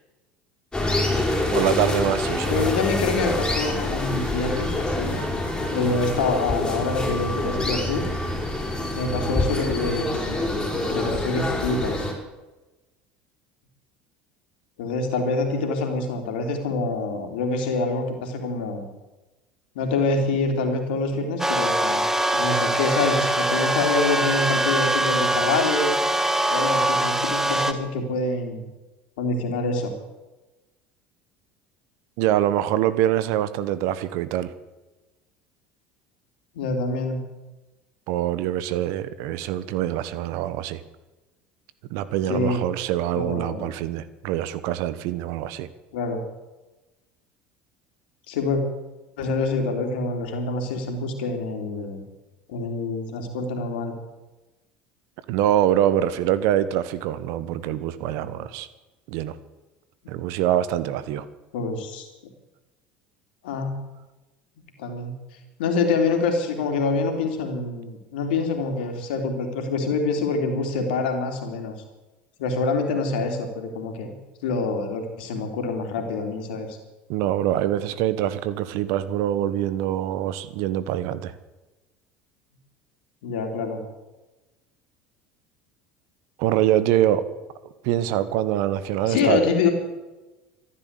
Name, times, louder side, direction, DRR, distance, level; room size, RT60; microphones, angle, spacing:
sound 1, 0.7-12.1, left 2 dB, 15° left, 5.6 m, -26 dB
voice 1, 1.5-2.7 5.8-6.0 32.2-34.5 38.1-40.8 41.9-45.7 55.3-58.7 59.1-59.3 60.1-61.2 77.1-81.3 86.4-87.3 87.8-89.4, right 12 dB, 70° right, 15 dB, 1.2 m, -24 dB
voice 2, 2.5-5.2 5.7-8.0 8.9-12.1 14.8-18.9 19.7-22.0 22.3-26.0 26.5-28.6 29.2-29.9 36.5-37.2 42.3-42.6 43.1-43.7 45.9-46.2 48.3-48.6 49.2-52.0 52.5-54.0 61.5-62.1 63.4-63.7 64.8-65.2 65.6-71.7 72.4-74.1 74.4-76.8 83.2-83.8 89.0-89.7, left 3 dB, 80° left, 4 dB, 3.2 m, -26 dB
sound 2, 21.4-27.7, right 1 dB, 10° right, 1.4 m, -23 dB
14.0 x 11.5 x 8.3 m, 1.1 s
hypercardioid pair, 80°, 5 cm